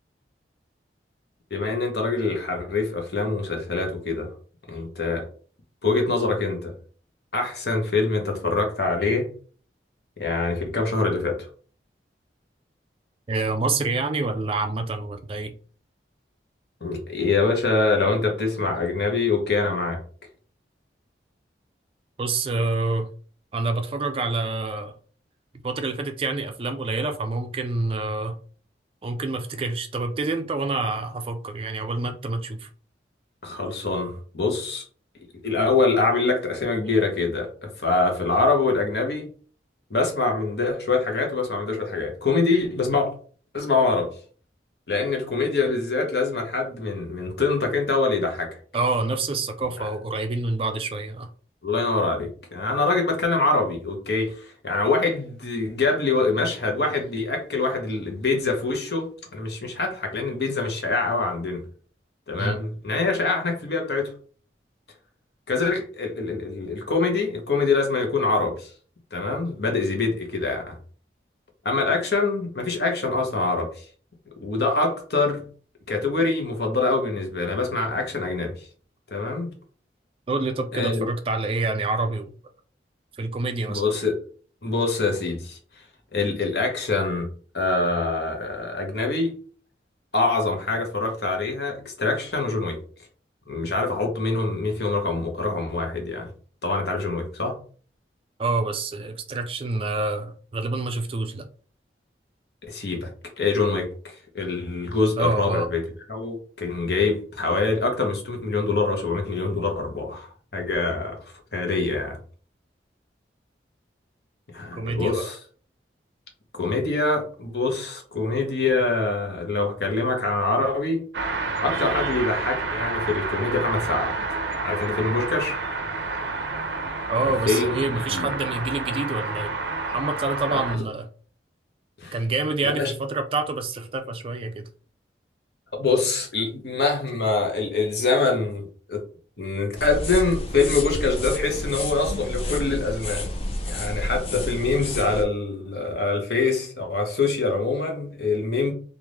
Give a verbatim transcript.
بما ان انت راجل حريف افلام ومسلسلات وكده، انت بوجهة نظرك انت احسن فيلم انت اتفرجت عليه يعني في الكام شهر اللي فاتوا؟ آه، مصري يعني ولا عامة ولا إيه؟ يا باشا لو انت بتسمع اجنبي اوكي انا معاك. بص، آه، أنا بتفرج على الفترة اللي فاتت يعني أفلام قليلة، فممكن آه، ممكن ما أفتكرش. طب ابتدي أنت وأنا هفكر يعني أول ما أنت ما تشوف. خلصان، بص. الاول اعمل لك تقسيمه كبيره كده، ففي العربي والاجنبي بسمع من ده شويه حاجات وبسمع من ده شويه حاجات. كوميدي بسمع بسمع عربي، لان الكوميديا بالذات لازم حد من من طينتك انت هو اللي يضحكك. أه، نفس الثقافة وقريبين من بعض شوية. أه الله ينور عليك، انا راجل بتكلم عربي اوكي. يعني واحد جاب لي مشهد واحد بياكل واحد البيتزا في وشه، انا مش مش هضحك لان البيتزا مش شائعه قوي عندنا. أمم. تمام، ان هي شائعه هناك في البيئه بتاعتهم. كذلك ال ال ال ال الكوميدي الكوميدي لازم يكون عربي. تمام، بادئ ذي بدء كده يعني. اما الاكشن مفيش اكشن اصلا عربي، وده اكتر كاتيجوري مفضله قوي بالنسبه لي. انا بسمع اكشن اجنبي. تمام. قول لي طب كده اتفرجت على إيه يعني عربي و- في الكوميديا مثلا؟ بص بص يا سيدي، ال الأكشن آه، أجنبي. أعظم حاجة اتفرجت عليها اكستراكشن وجون ويك. مش عارف أحط منهم مين فيهم رقم رقم واحد يعني. طبعا أنت عارف جون ويك صح؟ أه بس إكستراكشن غالبا ما شفتوش، لأ. سيبك إيه جون ويك. الجزء أه الرابع أه بتاعه كان جايب حوالي أكتر من ستمائة مليون دولار أو سبعمائة مليون دولار أرباح، حاجة خيالية يعني. يعني كوميديا بقى. بص، كوميديا بص كوميديا لو هكلمك عن عربي، اكتر حد بيضحكني يعني في الكوميديا محمد سعد. عارف انت فيلم بوشكاش؟ أه بس إيه، الفيلم مفيش حد من الجيل الجديد ولا إيه؟ محمد سعد طبعا آه، كان جامد يعني في لا، الفترة بتاعته، بس اختفى شوية كده. بص، مهما ال- الزمن نتقدم، فيلم بوشكاش ده تحس ان هو يصلح لكل الازمان. يعني حتى في الميمز على ال- على الفيس او على السوشيال عموما، الميم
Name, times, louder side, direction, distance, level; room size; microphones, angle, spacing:
voice 1, 1.5-4.3 4.7-5.3 5.8-6.7 7.3-9.3 10.2-11.4 16.8-20.0 33.4-34.8 35.4-39.3 39.9-43.1 43.5-44.1 44.9-48.6 51.6-61.6 62.3-64.1 65.5-68.7 69.1-70.7 71.6-73.9 74.4-75.5 75.9-78.7 79.1-79.5 80.7-81.1 83.7-84.2 84.6-85.6 86.1-87.3 87.5-89.3 90.1-92.8 93.5-96.3 96.6-97.6 102.7-103.1 103.4-105.8 106.1-111.2 111.5-112.2 114.5-115.4 116.5-121.0 121.6-124.1 124.6-125.6 127.5-127.7 128.1-128.3 130.5-130.8 132.0-132.1 132.6-132.9 135.8-139.0 139.4-143.3 143.7-148.7, left 3 dB, 70° left, 1.0 m, -24 dB
voice 2, 13.3-15.5 22.2-23.1 23.5-24.9 25.6-28.3 29.0-32.7 48.7-51.3 62.4-62.6 80.3-82.3 83.2-83.8 98.4-101.5 105.2-105.7 114.7-115.3 127.1-129.5 129.8-131.1 132.1-134.6, right 3 dB, 30° right, 0.4 m, -27 dB
sound 1, 121.1-130.8, right 3 dB, 80° right, 0.5 m, -29 dB
sound 2, 139.8-145.2, left 1 dB, 35° left, 0.5 m, -30 dB
3.5 x 2.5 x 3.1 m
head